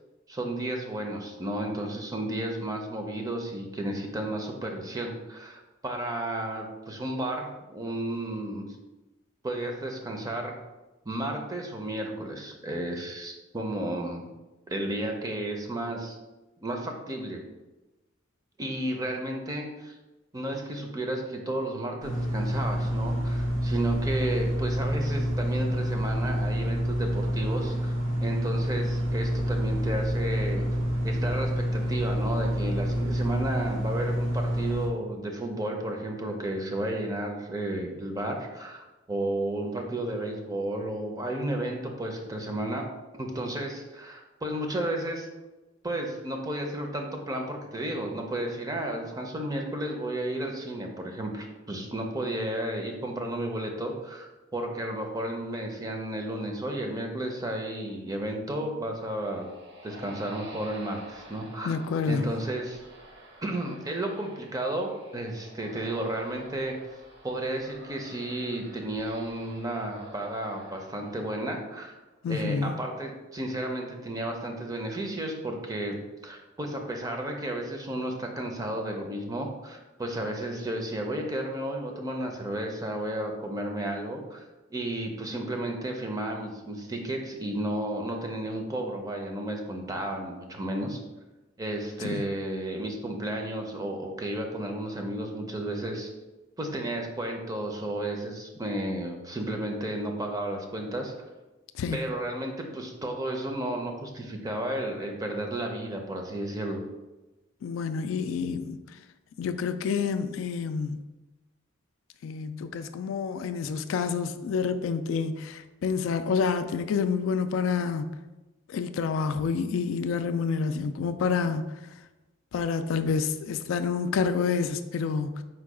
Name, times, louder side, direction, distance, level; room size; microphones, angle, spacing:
voice 1, 0.3-8.6 9.4-10.6 11.1-14.2 14.7-16.2 16.6-17.4 18.6-19.9 20.3-27.9 28.2-30.6 31.0-42.9 43.2-45.3 45.8-59.5 59.8-61.7 62.1-62.8 63.4-66.8 67.2-72.0 72.3-76.0 76.2-84.4 84.7-91.0 91.6-96.1 96.6-101.1 101.9-106.8, right 1 dB, 20° right, 0.5 m, -33 dB
sound 1, 22.0-34.9, equal, 80° right, 1.2 m, -28 dB
sound 2, 58.7-72.2, right 1 dB, 60° right, 0.9 m, -49 dB
voice 2, 61.6-62.3 72.2-72.7 92.0-92.2 101.8-102.0 107.6-108.8 109.4-111.0 112.2-118.2 118.7-121.7 122.5-125.4, left 5 dB, 75° left, 0.3 m, -28 dB
4.5 x 2.3 x 4.8 m
head